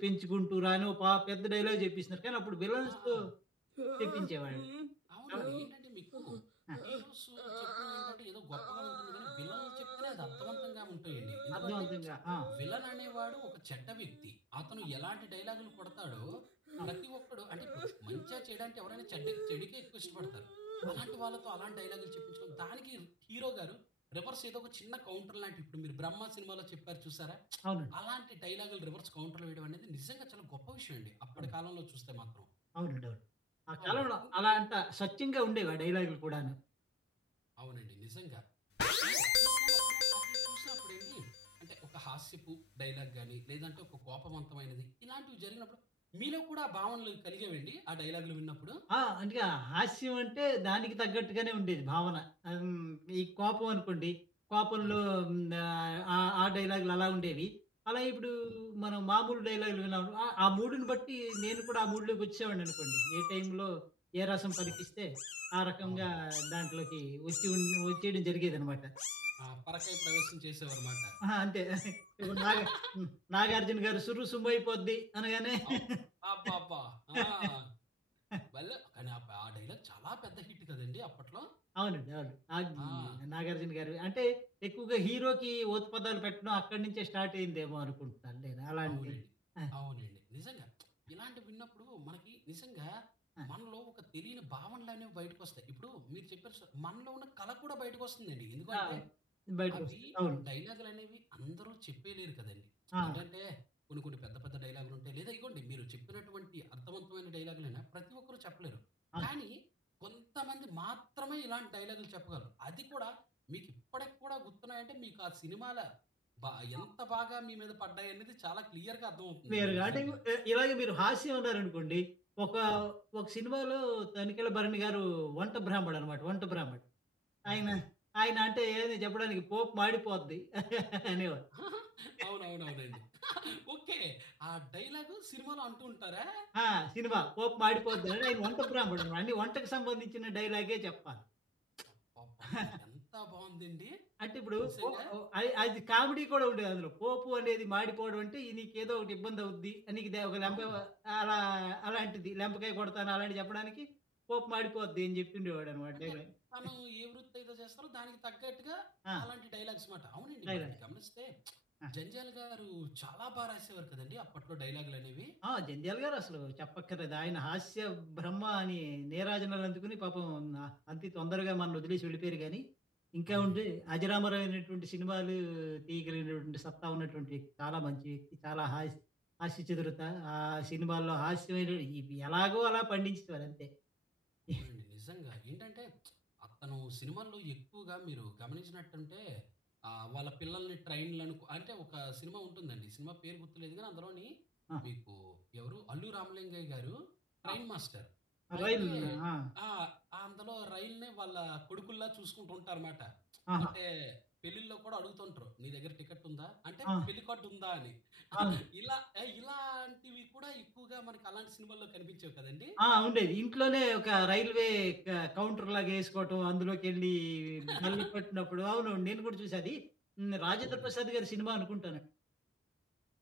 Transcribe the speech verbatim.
పెంచుకుంటూ రాని ఒక పా పెద్ద డైలాగ్ చెప్పిస్తున్నారు. కానీ అప్పుడు విలన్స్‌తో ఆ! చెప్పించేవాళ్ళు. అవును. సో ఏంటంటే మీకు ఆ! హీరోస్ చెప్పినవి ఏంటంటే ఏదో గొప్పగా ఉంటుంది గానీ, విలన్లు చెప్తేనే అది అర్థవంతంగా ఉంటాయండి. ఎందుకంటే అర్థవంతంగా. ఆ! విలన్ అనేవాడు ఒక చెడ్డ వ్యక్తి. అతను ఎలాంటి డైలాగులు కొడతాడో ఆ! ప్రతి ఒక్కడు అంటే ఇప్పుడు మంచిగా చేయడానికి ఎవరైనా చెడ్డ చెడుకే ఎక్కువ ఇష్టపడతారు. అవును. అలాంటి వాళ్ళతో అలాంటి డైలాగులు చెప్పించడం దానికి హీరో గారు రివర్స్ ఏదో ఒక చిన్న కౌంటర్ లాంటి ఇప్పుడు మీరు 'బ్రహ్మ' సినిమాలో చెప్పారు చూసారా? అవునండి. అలాంటి డైలాగులు రివర్స్ కౌంటర్‌లు వేయడం అనేది నిజంగా చాలా గొప్ప విషయం అండి. అప్పటి అవును. కాలంలో చూస్తే మాత్రం. అవునండి. అవును. ఆ అవును. కాలంలో అలా అంత స్వచ్ఛంగా ఉండేవి ఆ డైలాగులు కూడాను. అవునండి. నిజంగా. అయితే మీకు అది చూసినప్పుడండి అంటే ఒక హాస్యపు డైలాగ్ గాని, లేదంటే ఒక కోపవంతమైనది ఇలాంటివి జరిగినప్పుడు మీలో కూడా ఆ భావనలు కలిగేవండి? ఆ డైలాగులు విన్నప్పుడు? ఆ! అంటే ఆ హాస్యం అంటే దానికి తగ్గట్టుగానే ఉండేది భావన. ఆహ్, హ్మ్. ఈ కోపం అనుకోండి. కోపంలో హ్మ్. హ్మ్. ఆహ్, ఆ డైలాగులు అలా ఉండేవి. అలా ఇప్పుడు హ్మ్. మనం మామూలు డైలాగులు విన్నప్పుడు ఆ ఆ మూడ్‌ని బట్టి నేను కూడా ఆ మూడ్‌లోకి వచ్చేవాడిననుకోండి. ఏ టైంలో ఏ రసం అవును. పలికిస్తే ఆ రకంగా అవును. దాంట్లోకి వచ్చి ఉన్ వచ్చేయడం జరిగేదనమాట. ఆ! పరకాయ ప్రవేశం చేసేవారుమాట. అహా! అంతే. ఇప్పుడు నాగ హ్మ్. 'నాగార్జున' గారు 'సుర్రు సుమ్మయిపోద్ది' అనగానే అవ్ అబ్బబ్బా! ఆ! భలే కానీ ఆ ప ఆ డైలాగ్ చాలా పెద్ద హిట్ కదండీ అప్పట్లో. అవునండి. అవును. అది ఆ! 'నాగార్జున' గారు అంటే ఎక్కువగా హీరోకి ఓతపదాలు పెట్టడం అక్కడి నుంచే స్టార్ట్ అయిందేమో అనుకుంటున్నాను నేను. అలాంటి అవునండి. ఆ! అవునండి. నిజంగా. ఇలాంటివి విన్నప్పుడు మనకి నిజంగా ఆ! మనలో ఒక తెలియని భావనలనేవి బయటకొస్తాయి. ఇప్పుడు మీరు చెప్పారు స మనలో ఉన్న కళ కూడా బయటకొస్తుందండి. ఆ! ఎందుకంటే అవి బయటకొస్తాయి. అవును. డైలాగులనేవి అందరూ చెప్పేయలేరు కదండీ. ఆ! ఏంటంటే కొన్ని కొన్ని పెద్ద పెద్ద డైలాగులుంటాయి. లేదా ఇగోండి మీరు చెప్పినటువంటి అర్థవంతమైన డైలాగులైనా ప్రతి ఒక్కరు చెప్పలేరు. అవును. కానీ కొంతమంది మాత్రమే ఇలాంటి డైలాగులు చెప్పగలరు. అది కూడా మీకిప్పటికి కూడా గుర్తున్నాయంటే మీకు ఆ సినిమాల బా ఆ! ఎంత బాగా మీ మీద పడ్డాయనేది చాలా క్లియర్‌గా అర్థమవుతుందండి వేరుగా అంటే నిజంగా. ఇ ఇలాగే మీరు హాస్యం అన్నారనుకోండి. ఒక ఆ! ఒక సినిమాలో 'తనికెళ్ళ భరణి' గారు వంట బ్రాహ్మడు అనమాట. వంట బ్రాహ్మడు. ఆయన ఓకే. ఆయన అంటే ఏది చెప్పడానికి పోపు మాడిపోద్ది అనేవారు. అవునవునవునండి. ఓకే. ఆ డైలాగు సినిమాలో అంటూ ఉంటారా? ఆ! సినిమా పోపు మాడిపోద్దని ఆయన వంట బ్రాహ్మడు. అన్ని వంటకు సంబంధించిన డైలాగే చెప్పాలి. అబ్బబ్బబ్బా! ఎంత బావుందండి. అంటే ఇప్పుడు పో నిజంగా. ఓ అది అది కామెడీ కూడా ఉండేది అందులో. పోపు అనేది మాడిపోవడం అంటే ఈ నీకేదో ఒకటి ఇబ్బంది అవుద్ది. నీకు దే ఒక లెంప అవును. అలా అలాంటిది లెంపకాయ కొడతాను అలాంటివి చెప్పడానికి పోపు మాడిపోద్ది అని చెప్తుండేవాడనమాట అంటే డైలాగ్. తను ఏ వృత్తయితే చేస్తారో దానికి తగ్గట్టుగా ఆ! అలాంటి డైలాగ్స్ మాట. అవునండి. మరి డైలాగ్. మీరు గమనిస్తే ఆ! 'జంధ్యాల' గారు చాలా బా రాసేవారు కదండీ అప్పట్లో డైలాగులనేవి. ఆ! జంధ్యాల గారు అసలు చెప్పక్కర్లేదు. ఆయన హాస్య బ్రహ్మ అని నీరాజనాలు అందుకుని పాపం ఆహ్, అతి తొందరగా మనల్ని వదిలేసి వెళ్ళిపోయారు గానీ, ఇంకా ఉంటే అవునండి. అజరామరమైనటువంటి సినిమాలు తీయగలిగినటువంటి సత్తా ఉన్నటువంటి వ్యక్తి. చాలా మంచి వ్యక్తి. చాలా హాస్ హాస్య చతురత. ఆ సినిమాల్లో హాస్యమైన ఇవి ఎలాగో అలా పండించేవారు అంతే. అవునండి. నిజంగా. ఏంటంటే అతను సినిమాల్లో ఎక్కువగా మీరు గమనించినట్టుంటే ఆహ్, వాళ్ళ పిల్లల్ని ట్రైన్‌లనుకో అంటే ఒక సినిమా ఉంటుందండి. సినిమా పేరు గుర్తులేదు గానీ అందులోని ఆ! మీకు ఎవరు 'అల్లు రామలింగయ్య' గారు ఆ! Train master. అయితే రైల్ ఆ! ఆ! అందులో రైల్‌నే వాళ్ళ కొడుకుల్లా చూసుకుంటూ ఉంటారన్నమాట. ఆహా! అంటే పెళ్ళిల్లో కూడా అడుగుతుంటారు. "నీ దగ్గర టికెట్ ఉందా?" అంటే ఆ! పెళ్లి కార్డ్ ఉందా అని. అవును. ఇలా ఆహ్, ఇలాంటివి కూడా ఎక్కువగా మనకి అలాంటి సినిమాల్లో కనిపించేవి కదండీ! ఆ! ఉండేది. ఇంట్లోనే ఒక రైల్వే క కౌంటర్‌లాగా ఏసుకోవటం, అందులోకెళ్ళి బెల్ కొట్టినప్పుడు అవును. నేను కూడా చూసా అది. హ్మ్. రాజేంద్ర అవునండి. ప్రసాద్ గారి సినిమా అనుకుంటాను.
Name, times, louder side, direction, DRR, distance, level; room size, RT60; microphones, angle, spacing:
voice 1, 0.0-3.3 4.0-4.6 5.3-5.4 6.7-6.8 11.5-12.5 16.8-16.9 20.8-21.0 27.6-27.9 31.4-31.5 32.7-33.1 33.7-36.5 48.9-54.2 54.5-57.5 57.9-63.8 64.1-65.1 65.5-68.9 71.2-72.6 73.0-76.0 77.1-77.2 78.3-78.4 81.8-84.4 84.6-89.1 89.6-89.7 93.4-93.5 98.7-99.0 99.5-99.9 100.1-100.4 102.9-103.2 109.1-109.3 116.8-116.9 119.5-122.1 122.4-126.8 127.4-127.8 128.1-131.4 136.5-141.2 142.4-142.8 144.2-153.9 154.3-156.2 159.1-159.2 160.5-160.7 161.8-161.9 165.4-172.6 173.1-178.9 179.4-183.7 184.5-184.7 194.7-194.8 197.4-197.5 198.5-199.5 203.5-203.7 206.8-207.1 208.3-208.6 212.8-219.8 220.2-222.0, right 1 dB, ahead, -2 dB, 2.4 m, -36 dB
voice 2, 2.8-3.3 5.1-6.4 6.8-11.9 12.5-16.4 16.8-20.5 20.8-23.8 24.1-27.6 27.9-32.5 33.8-34.3 37.6-38.4 38.8-41.3 41.6-45.8 46.1-48.8 54.8-55.0 64.6-64.8 65.8-66.2 69.4-71.1 72.2-72.9 75.6-75.8 76.2-77.7 78.5-81.5 82.7-83.2 88.8-89.3 89.7-90.7 91.1-93.0 93.4-99.0 99.7-100.1 100.4-102.7 103.0-103.6 103.9-108.8 109.2-109.6 110.0-113.2 113.5-113.7 113.9-115.9 116.4-120.2 122.7-122.8 127.4-127.8 131.5-136.5 137.9-138.7 139.0-139.1 142.2-144.0 144.6-145.1 150.4-150.8 155.9-156.2 156.5-158.8 159.1-161.5 161.8-165.3 173.3-173.6 184.5-185.9 186.4-189.4 189.8-194.3 194.8-197.1 197.4-198.1 198.5-199.2 199.5-203.1 203.6-204.1 204.4-212.8 217.6-218.1 220.6-220.9, right 2 dB, 25° right, 2 dB, 3.0 m, -46 dB
sound 1, 3.8-4.9 5.3-5.7 6.1-6.4 6.7-7.0 7.4-8.2 8.5-12.0 12.3-13.6 13.9-14.3 14.6-22.7, right 4 dB, 80° right, 1.2 m, -46 dB
sound 2, 38.8-41.2, left 7 dB, 65° left, 1.6 m, -33 dB
Meow, 60.6-61.0 61.3-62.0 62.7-63.5 64.5-64.9 65.1-65.6 66.3-67.0 67.3-68.0 69.0-69.5 69.8-70.3 70.7-71.3 71.7-72.1, left 7 dB, 45° left, 1.1 m, -40 dB
18.0 x 11.5 x 2.4 m, 0.29 s
head